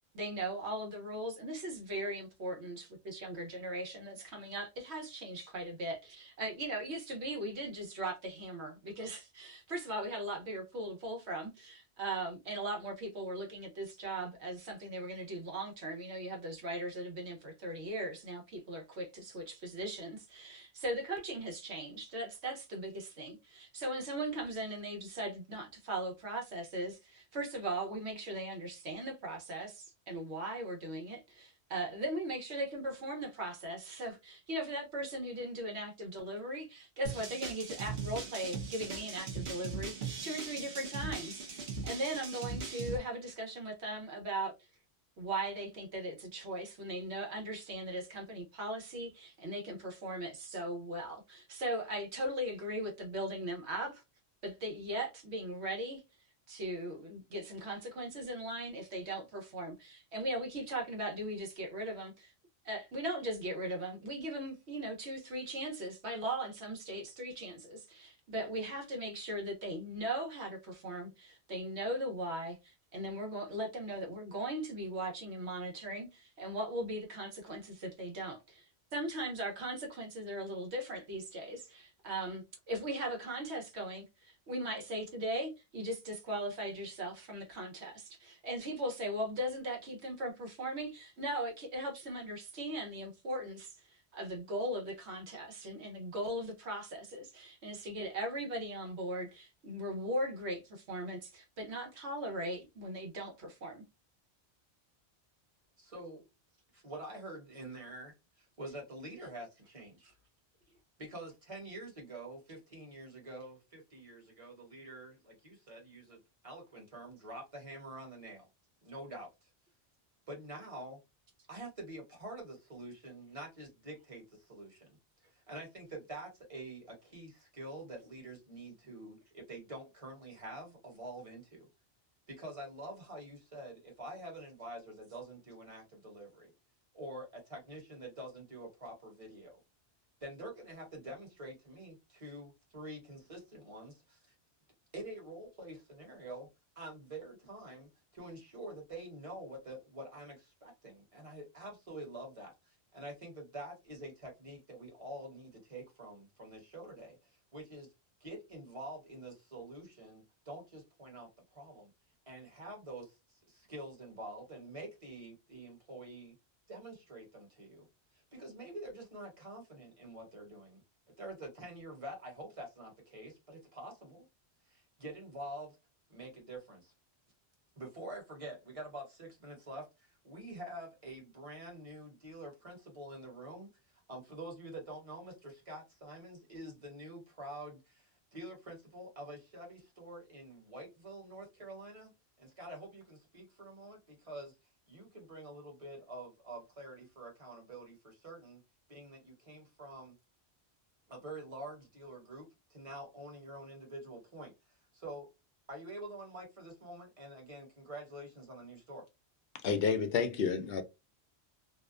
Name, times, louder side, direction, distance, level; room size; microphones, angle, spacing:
voice 1, 0.1-44.5 45.2-54.0 54.4-56.0 56.5-62.3 62.6-103.8, right 1 dB, 80° right, 1.1 m, -39 dB
sound 1, 37.0-43.0, right 5 dB, 50° right, 0.8 m, -40 dB
voice 2, 105.8-106.2 106.7-110.1 111.0-118.5 118.8-119.5 120.3-121.0 121.5-125.0 125.3-131.6 132.3-136.5 136.9-139.6 140.2-144.2 144.9-146.5 146.8-157.9 158.2-161.9 162.3-166.4 166.7-167.9 168.3-170.8 171.2-174.2 174.7-175.8 176.1-176.9 177.8-183.7 184.1-192.1 192.4-194.5 194.9-198.6 198.9-200.1 201.1-204.5 204.9-205.3 205.7-209.0, right 1 dB, 30° right, 1.1 m, -47 dB
voice 3, 209.6-210.8, left 6 dB, 65° left, 0.7 m, -30 dB
2.6 x 2.1 x 2.4 m
omnidirectional pair, 1.1 m